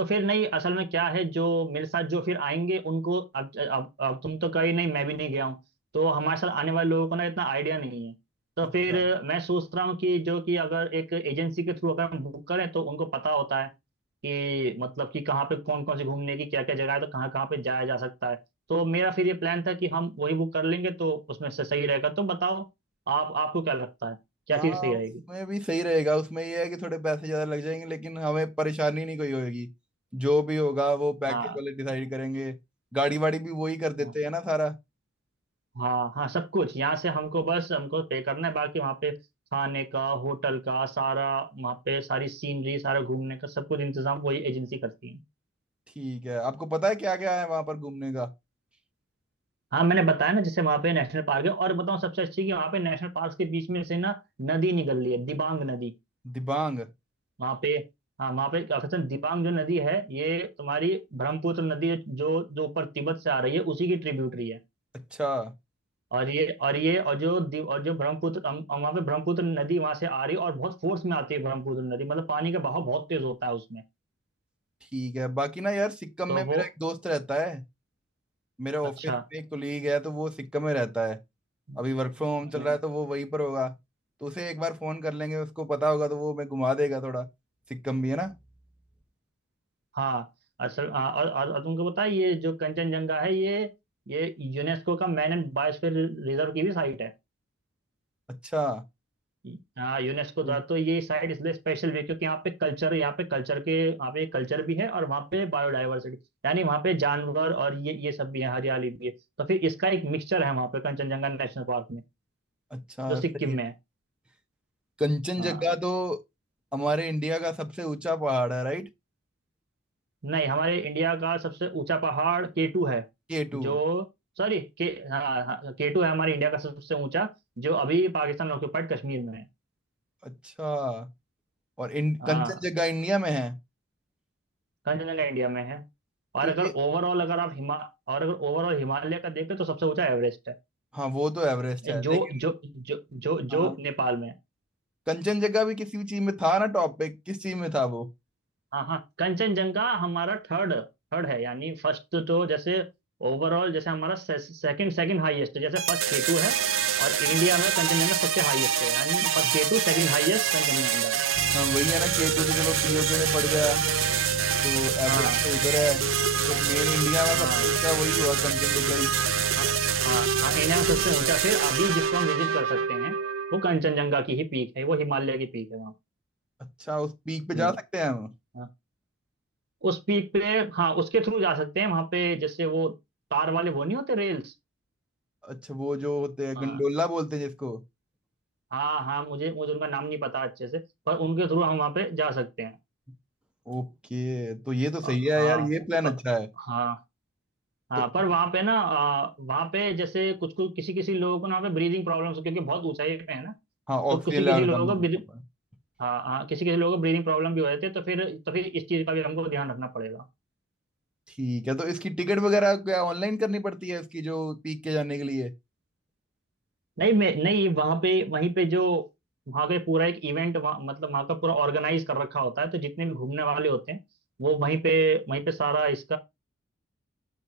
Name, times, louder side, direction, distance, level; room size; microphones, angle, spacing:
voice 1, 0.0-5.6 5.9-8.1 8.6-13.7 14.2-18.4 18.7-22.7 23.1-24.2 24.5-25.2 31.3-31.6 31.9-32.0 34.0-34.1 35.8-39.2 39.5-45.2 49.7-55.9 57.4-57.8 58.2-64.6 66.1-73.8 76.3-76.7 79.0-79.2 81.7-81.8 82.6-82.7 89.9-90.3 90.6-93.7 94.1-97.1 99.4-106.2 106.4-109.1 109.4-112.0 113.1-113.7 115.4-115.6 120.2-123.0 123.5-124.1 124.4-127.3 127.6-129.5 132.2-132.6 134.9-135.8 136.3-140.5 141.8-144.3 148.7-152.9 153.2-156.6 157.0-161.2 165.1-165.4 167.3-167.7 169.6-173.1 173.5-175.9 177.5-177.7 178.6-178.7 179.8-182.9 183.3-184.5 186.6-186.8 188.7-192.7 195.0-195.7 196.0-196.1 196.7-197.0 197.9-203.5 204.1-205.2 206.0-210.2 217.0-219.1 219.5-224.0 224.4-226.2, right 3 dB, 55° right, 0.9 m, -27 dB
voice 2, 24.5-25.0 25.3-29.7 30.1-32.5 32.9-34.7 46.0-48.3 56.2-56.9 65.1-65.5 74.9-77.6 78.6-81.2 81.8-83.7 84.2-87.3 87.7-88.3 98.5-98.8 100.4-100.6 112.7-113.6 115.0-116.2 116.7-118.9 123.3-123.8 130.2-131.1 131.8-133.6 136.4-136.7 140.9-142.2 143.5-143.8 145.1-148.1 161.5-163.8 164.6-166.0 166.5-169.1 176.9-178.3 185.4-187.8 193.7-196.5 198.0-198.1 203.9-205.0 211.4-215.5, equal, 5° right, 0.8 m, -28 dB
sound 1, 155.8-173.7, right 8 dB, 90° right, 0.6 m, -25 dB
sound 2, 161.3-172.2, left 3 dB, 35° left, 0.6 m, -36 dB
7.0 x 3.2 x 5.4 m
head